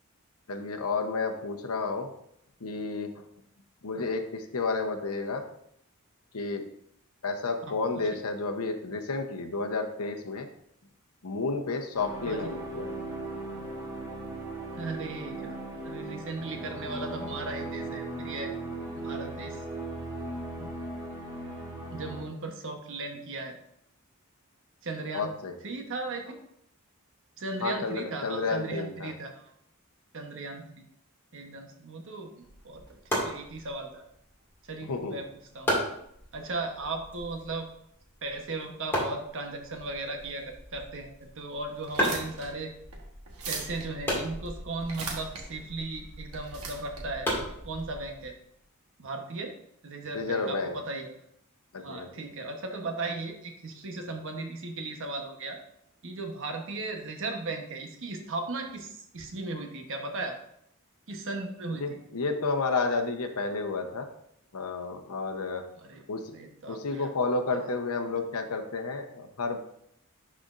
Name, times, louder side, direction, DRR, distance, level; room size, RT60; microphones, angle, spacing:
voice 1, 0.5-2.1 2.6-3.1 3.8-5.4 6.3-6.7 7.2-10.5 11.2-12.9 25.1-25.5 27.6-29.1 34.8-35.2 50.1-50.8 51.7-52.1 61.8-64.1 64.5-65.6 66.1-66.3 66.7-69.7, left 3 dB, 80° left, 5 dB, 0.8 m, -31 dB
sound 1, 11.9-22.3, right 2 dB, 15° right, 1.2 m, -38 dB
voice 2, 14.8-18.5 19.0-19.6 20.6-20.7 21.9-23.6 24.8-25.3 25.6-26.4 27.4-29.5 30.1-30.6 31.3-32.3 32.6-34.0 34.7-35.2 35.5-35.7 36.3-37.7 38.2-40.4 40.7-42.7 43.5-48.3 49.0-49.5 49.8-51.1 51.8-55.6 56.0-60.4 61.1-61.8 65.8-66.0 66.3-67.1 67.5-67.7, right 3 dB, 60° right, 4 dB, 1.0 m, -37 dB
sound 2, 32.4-48.3, equal, 10° left, 2.1 m, -36 dB
sound 3, 41.8-48.3, right 4 dB, 85° right, 1.3 m, -41 dB
11.5 x 4.3 x 2.5 m, 0.73 s
head